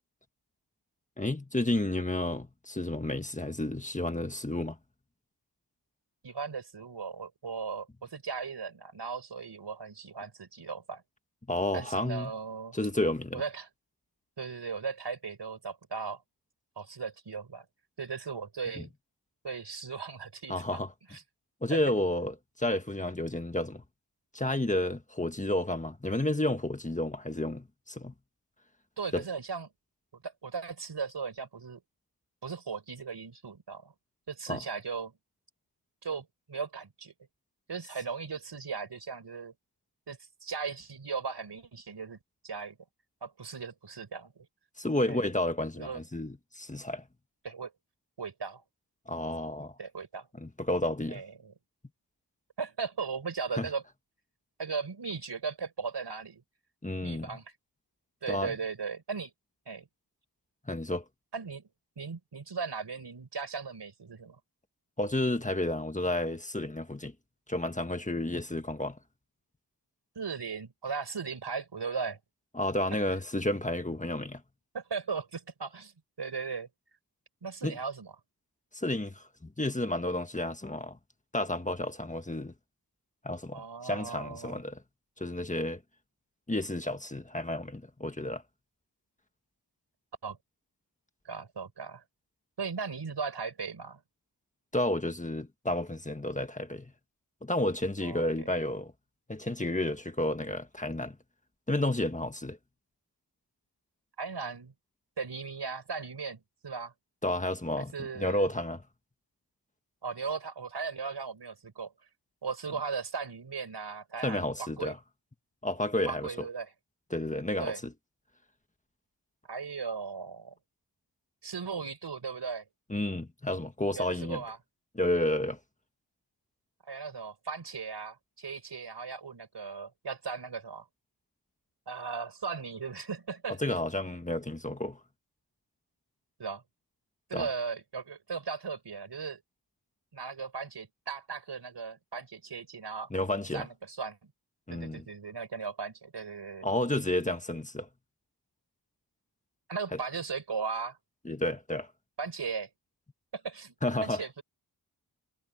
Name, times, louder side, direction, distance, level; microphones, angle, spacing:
voice 1, 1.2-4.8 11.5-12.3 12.7-13.4 18.8-18.9 20.5-20.9 21.6-23.8 24.3-28.1 29.1-29.2 34.5-34.6 44.8-47.0 49.1-49.7 50.4-51.2 53.5-53.7 56.8-57.3 58.3-58.5 60.7-61.0 65.0-67.1 67.5-69.0 72.5-74.4 77.6-77.8 78.7-81.0 81.3-82.5 83.2-84.8 85.2-85.8 86.5-88.4 94.7-96.9 97.4-98.9 99.3-101.2 101.7-102.6 107.2-108.8 114.2-115.0 115.6-116.3 117.1-117.9 122.9-124.4 124.9-125.6 133.6-135.0 137.3-137.5 143.1-143.7 144.7-145.0 146.6-147.9 151.2-151.9 153.8-154.2, left 1 dB, 20° left, 1.5 m, -31 dB
voice 2, 6.2-11.0 11.7-12.8 13.3-13.7 14.4-16.2 16.8-17.7 18.0-18.9 19.4-20.8 21.1-21.2 21.7-21.8 29.0-29.7 30.1-31.8 32.4-33.9 34.3-35.1 36.0-37.1 37.7-39.5 40.1-42.2 42.4-42.8 43.2-44.5 45.1-45.2 45.8-46.0 47.4-47.7 48.2-48.6 49.8-50.3 51.1-51.5 52.6-53.8 54.6-56.4 57.0-57.5 58.2-59.3 59.7-59.9 61.3-61.7 62.0-64.4 70.2-72.2 74.7-75.9 76.2-76.7 77.4-78.1 83.5-84.6 90.2-90.4 91.3-92.0 92.6-94.0 98.0-98.2 104.2-104.7 105.2-106.9 107.8-108.5 110.0-111.9 112.4-114.9 116.1-116.7 117.6-117.8 119.5-120.5 121.4-122.6 123.9-124.6 126.9-130.9 131.9-133.8 136.4-136.6 137.3-139.4 140.1-143.1 143.5-144.3 144.7-146.7 149.7-151.0 152.2-152.7 153.3-153.7 154.0-154.4, right 5 dB, 80° right, 5.2 m, -37 dB
wide cardioid pair, 95°, 40 cm